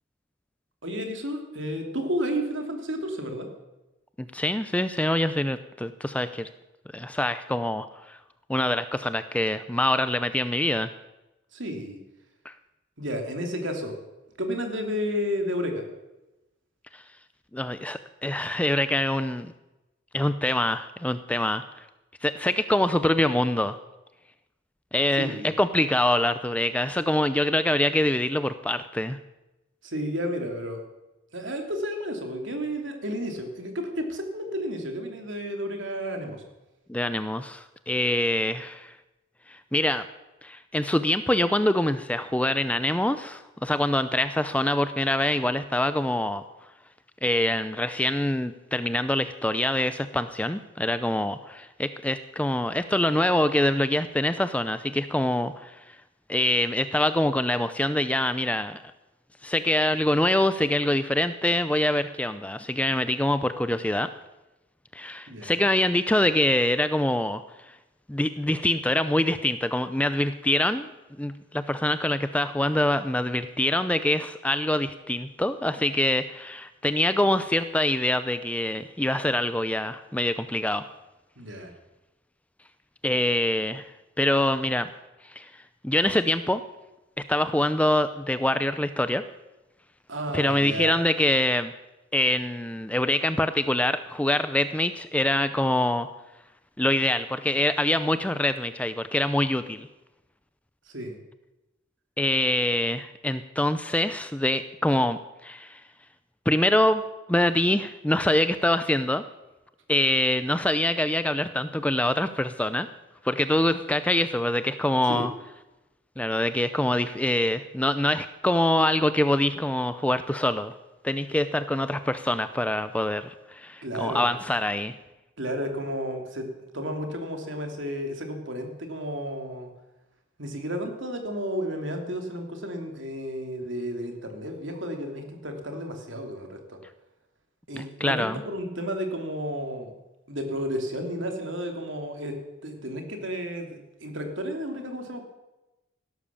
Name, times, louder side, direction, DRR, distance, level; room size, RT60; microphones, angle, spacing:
voice 1, 0.8-3.5 11.5-12.0 13.0-14.0 14.4-15.8 25.2-25.5 29.8-30.8 31.3-36.4 65.3-65.6 81.4-81.7 90.1-91.0 100.9-101.2 115.1-115.3 123.8-124.3 125.4-126.5 126.7-129.7 130.4-136.8 137.7-139.9 140.3-142.4 142.6-145.2, equal, 65° right, 4 dB, 3.0 m, -32 dB
voice 2, 4.2-6.5 6.9-8.2 8.5-10.9 12.5-12.6 16.9-17.0 17.5-19.5 20.1-21.6 22.2-23.8 24.9-29.2 36.9-38.9 39.5-40.1 40.4-46.4 47.2-55.8 56.3-58.8 59.4-64.1 64.9-67.4 67.7-67.8 68.1-70.9 71.2-80.9 83.0-83.9 84.2-84.9 85.2-85.5 85.8-86.6 87.3-89.2 90.3-91.7 92.1-96.1 96.8-99.9 102.2-105.8 106.5-107.0 107.3-109.2 109.9-112.9 113.2-115.3 116.2-120.7 121.0-125.0 137.8-138.4, left 1 dB, 5° left, 12 dB, 0.5 m, -25 dB
17.0 x 12.5 x 7.0 m, 1.0 s
head